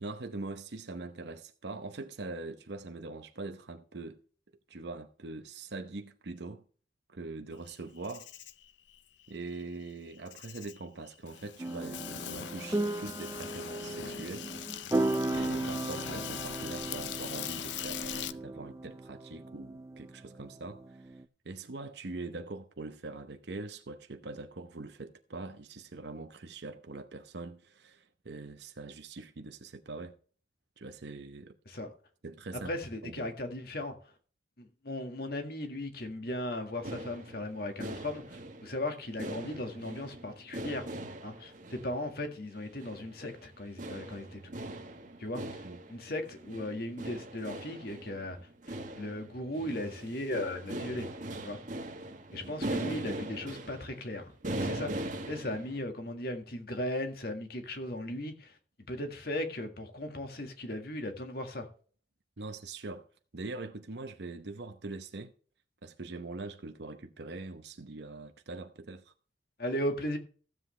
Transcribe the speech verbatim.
Mais en fait, moi aussi, ça m'intéresse pas. En fait, ça, tu vois, ça me dérange pas d'être un peu, tu vois, un peu sadique plutôt que de recevoir. Et après, ça dépend parce qu'en fait, tu vois, on a tous, tous des préférences sexuelles. Et parfois, ça reste masculin, tu vas avoir envie de faire, d'avoir une telle pratique ou quelque chose comme ça. Et soit tu es d'accord pour le faire avec elle, soit tu es pas d'accord, vous le faites pas. Ici, c'est vraiment crucial pour la personne. Et ça justifie de se séparer. Tu vois, c'est Ça. c'est très Après, c'est des, des important. caractères différents. Mon, mon ami, lui, qui aime bien voir sa femme faire l'amour avec un autre homme, faut savoir qu'il a grandi dans une ambiance particulière, hein. Ses parents, en fait, ils ont été dans une secte quand ils, euh, quand ils étaient tout petits. Tu vois? Mm. Une secte où euh, il y a une des- de leurs filles qui, qui a- le gourou, il a essayé euh, de la violer. Tu vois? Et je pense que lui, il a vu des choses pas très claires. Et ça, tu sais, ça a mis, euh, comment dire, une petite graine, ça a mis quelque chose en lui, qui peut-être fait que pour compenser ce qu'il a vu, il a besoin de voir ça. Non, c'est sûr. D'ailleurs, écoute-moi, je vais devoir te laisser parce que j'ai mon linge que je dois récupérer. On se dit à tout à l'heure peut-être. Allez, au plaisir.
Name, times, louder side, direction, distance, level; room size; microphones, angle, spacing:
voice 1, 0.0-4.2 4.7-6.6 7.1-8.3 9.3-14.5 15.3-30.1 30.8-31.6 32.2-32.7 33.0-33.3 45.6-45.8 62.4-63.1 63.3-65.3 65.8-69.1, right 3 dB, 65° right, 0.8 m, -43 dB
Insect, 7.7-18.3, left 9 dB, 80° left, 0.6 m, -41 dB
Piano pling, 11.6-21.3, right 2 dB, 15° right, 0.4 m, -36 dB
voice 2, 32.6-34.0 34.6-40.9 41.2-44.5 45.2-45.6 45.9-48.4 48.7-51.1 51.4-51.6 52.3-58.6 58.9-61.7 69.6-70.2, left 1 dB, 55° left, 1.8 m, -37 dB
sound 1, 36.8-55.8, right 1 dB, 45° right, 1.4 m, -40 dB
15.0 x 7.8 x 3.2 m
head